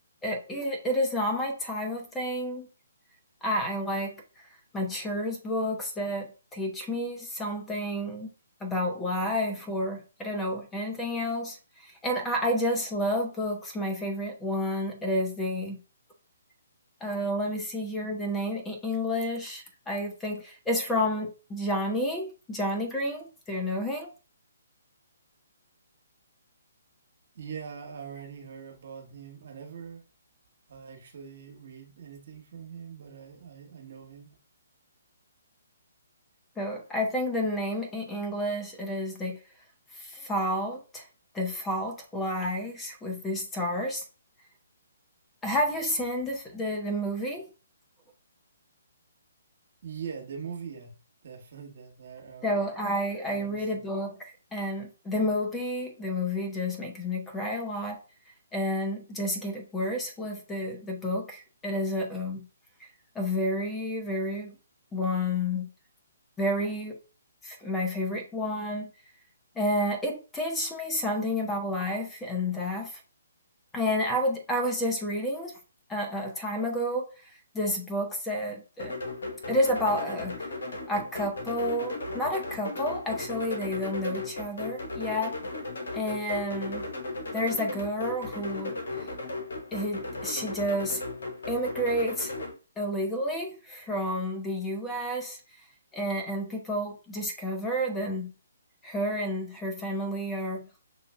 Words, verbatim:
It, it, it is not my type of thing. I, I like mature books that teach me something about life or I don't know anything else. And I, I just love books. My favorite one it is the uh let me see here the name in English. I think it's from Johnny Johnny Green. Do you know him? Yeah, I already heard about him. I never uh, actually read anything from him, but I, I, I know him. So I think the name in English it is the fault. The fault lies with the stars. Have you seen the the, the movie? Yeah, the movie, yeah, definitely that that I So already I I I read a understand. book and the movie the movie just makes me cry a lot and just get worse with the the book. It is a um, a very very one very my favorite one and it teaches me something about life and death. And I would I was just reading a, a time ago this book said uh, it is about a, a couple, not a couple, actually they don't know each other yet, and there's a girl who he, she just immigrates illegally from the U S and, and people discover that her and her family are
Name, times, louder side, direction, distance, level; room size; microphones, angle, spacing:
voice 1, 0.2-2.7 3.4-4.5 4.7-8.3 8.6-15.8 17.0-24.1 36.6-39.4 39.9-41.1 41.3-44.0 45.4-47.4 52.4-58.0 58.5-62.4 62.8-62.9 63.1-64.5 64.9-65.7 66.4-67.0 67.4-68.9 69.6-73.0 73.7-75.6 75.9-79.0 79.5-80.3 80.9-85.4 85.9-86.8 87.3-89.1 89.7-91.0 91.5-92.3 92.8-95.4 95.9-98.3 98.8-100.7, equal, 10° left, 0.7 m, -30 dB
voice 2, 27.3-30.0 30.7-34.4 49.8-50.9 51.2-52.7 53.3-53.8, right 7 dB, 55° right, 1.1 m, -42 dB
sound 1, 78.8-92.5, left 2 dB, 60° left, 1.0 m, -36 dB
6.7 x 2.5 x 2.2 m
figure-of-eight pair, 135°, 0 cm